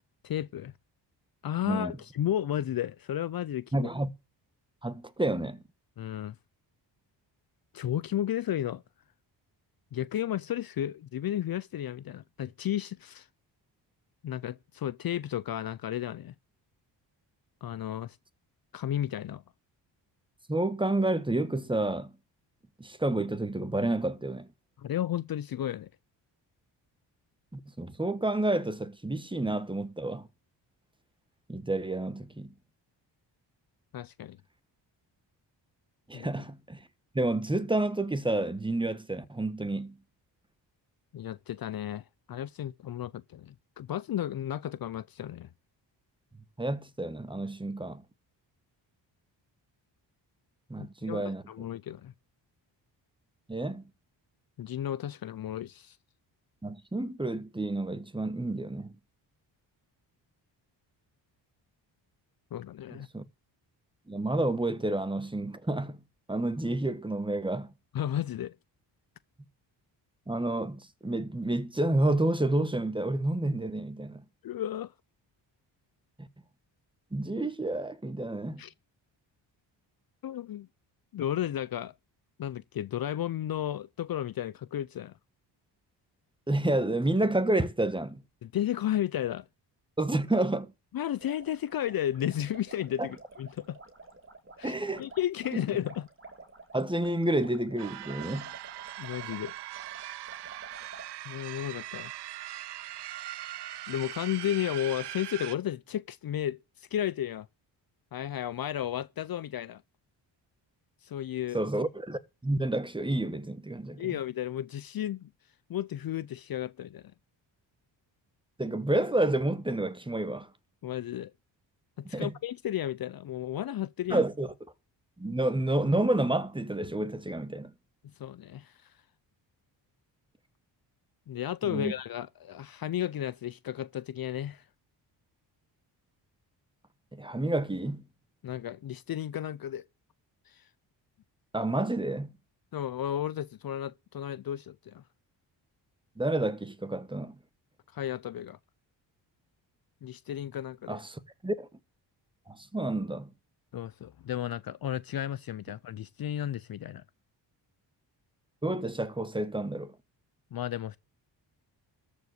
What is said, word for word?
テープ。ああ、うん。キモ、マジで。それはマジでキモ。なんかは貼ってたよね。うん。超キモくね、そういうの。逆にお前ストレス自分で増やしてるやん、みたいな。だから T シャツ、なんか、そう、テープとか、なんかあれだよね。あの、紙みたいな。そう考えるとよくさ、シカゴ行った時とかバレなかったよね。あれは本当にすごいよね。そう、そう考えるとさ、厳しいなと思ったわ。イタリアの時。確かに。いや、でもずっとあの時さ、人狼やってたよね。本当に。やってたね。あれは普通におもろかったよね。バスの中とかもやってたよね。流行ってたよね、あの瞬間。間違いなく。人狼確かにおもろいけどね。え人狼確かにおもろいし。まあ、シンプルっていうのが一番いいんだよね。そうだね。そう。いや、まだ覚えてるあの瞬間。あの G ヒョクの目が。あ、マジで。あの、め、めっちゃ、あ、どうしようどうしようみたいな。俺飲んでんだよねみたいな。うわ。G ヒョクみたいなね。で俺たちなんか、なんだっけ、ドラえもんのところみたいに隠れてたよ。いや、みんな隠れてたじゃん。出てこいみたいな。そう。まだ全員出てこいみたいな。ネズミみたいに出てくる。みんな。いけいけみたいな。はちにんぐらい出てくるっていうね。マジで。もうおもろかったわ。でも完全にはもう先生とか俺たちチェックして目つけられてるやん。はいはい、お前ら終わったぞみたいな。そういう、そうそう。全然楽勝いいよ、別にって感じだけど。いいよみたいな。もう自信持ってふーってしやがったみたいな。てか、ブレスラーズ持ってんのがキモいわ。マジで。捕まえに来てるやんみたいな。もう罠張ってるやん。そうそうそうの、の、飲むの待ってたでしょ、俺たちがみたいな。そうね。で、あと上がうん。なんか、歯磨きのやつで引っかかった的なね。え歯磨きなんか、リステリンかなんかで。あ、マジでそう、俺俺たち隣、隣同士だったよ。誰だっけ引っかかったの？貝跡部が。リステリンかなんかあ、で。それであ、そうなんだ。そうそう。でもなんか、俺違いますよみたいな。これリステリンなんですみたいな。どうやって釈放されたんだろまあでも、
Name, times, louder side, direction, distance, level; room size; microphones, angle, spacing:
voice 1, 0.2-0.7 1.4-3.9 6.0-6.4 7.7-8.8 9.9-13.3 14.2-16.3 17.6-18.2 18.7-19.4 24.8-25.9 33.9-34.4 36.1-36.3 41.1-45.5 50.8-52.1 54.6-56.0 62.5-63.1 67.9-68.5 74.4-74.9 78.6-78.7 80.2-80.7 81.1-81.9 82.4-85.2 88.4-89.5 90.9-93.8 94.6-96.1 99.0-99.5 101.3-102.1 103.9-107.5 108.1-109.8 111.0-111.6 114.0-115.3 115.7-117.0 120.8-121.3 122.0-124.2 128.2-128.7 131.3-134.6 138.4-139.9 140.5-140.6 142.7-145.0 147.9-148.6 150.0-151.0 153.7-157.0 160.5-161.0, left 11 dB, 50° left, 0.6 m, -33 dB
voice 2, 3.7-4.1 4.8-5.6 20.5-22.1 22.8-24.5 27.5-30.3 31.5-32.5 36.1-36.8 37.1-40.0 46.6-48.0 50.7-51.4 53.5-53.8 56.6-58.9 63.1-63.2 64.1-66.0 66.3-67.7 70.3-74.2 76.2-76.3 77.1-78.6 86.5-88.2 90.0-90.7 93.0-93.1 94.6-95.0 95.5-95.6 96.7-98.5 111.5-114.2 118.6-120.5 122.1-122.3 124.1-124.5 125.2-127.7 131.6-131.9 137.1-138.0 141.5-142.3 146.2-147.3 150.9-151.7 152.5-153.3 158.6-159.9, right 2 dB, 10° right, 1.4 m, -29 dB
sound 1, 91.2-101.1, right 3 dB, 25° right, 2.9 m, -51 dB
sound 2, 97.8-105.6, right 14 dB, 65° right, 0.6 m, -41 dB
13.5 x 5.2 x 7.9 m
cardioid pair, 80°, 45 cm